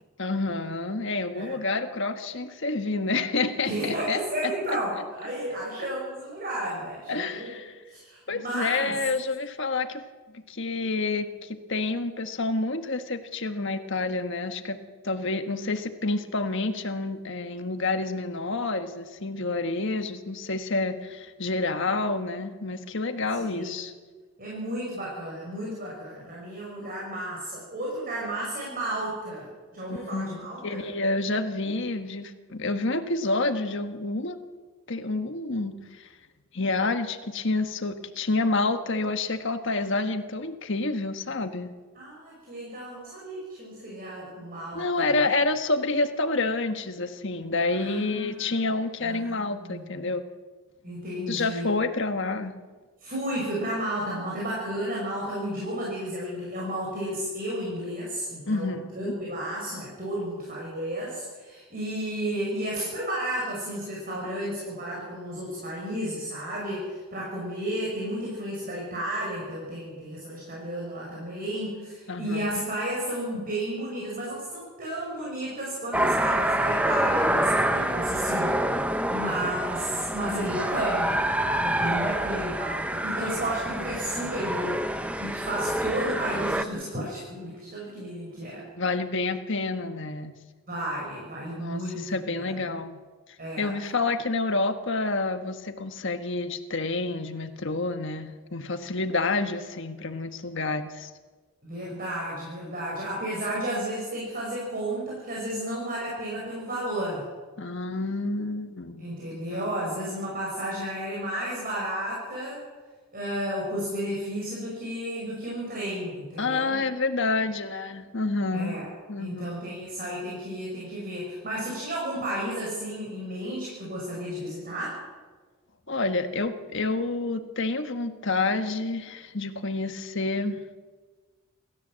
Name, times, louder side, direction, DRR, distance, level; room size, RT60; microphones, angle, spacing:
voice 1, 0.2-4.5 7.1-7.8 8.3-10.0 10.3-14.8 15.0-23.9 29.9-34.4 34.9-36.1 36.5-41.7 44.7-50.2 51.3-52.5 58.5-59.1 72.1-72.7 79.2-79.3 81.9-82.1 88.7-90.3 91.6-93.0 93.6-101.1 107.6-109.0 109.3-109.6 116.4-118.8 119.1-119.5 125.9-130.6, left 3 dB, 55° left, 7 dB, 1.5 m, -28 dB
voice 2, 3.6-7.6 7.9-8.9 23.3-23.8 24.4-30.9 42.0-45.2 47.7-48.5 49.0-50.0 50.8-51.7 53.0-78.8 79.1-81.2 81.6-88.7 90.7-92.7 93.4-93.7 101.6-107.3 109.0-112.7 113.1-116.8 118.5-118.9 119.2-125.0, right 1 dB, 40° right, -3 dB, 6.0 m, -33 dB
sound 1, 75.9-86.6, right 1 dB, 5° right, 0.7 m, -27 dB
28.0 x 13.5 x 7.6 m, 1.4 s
head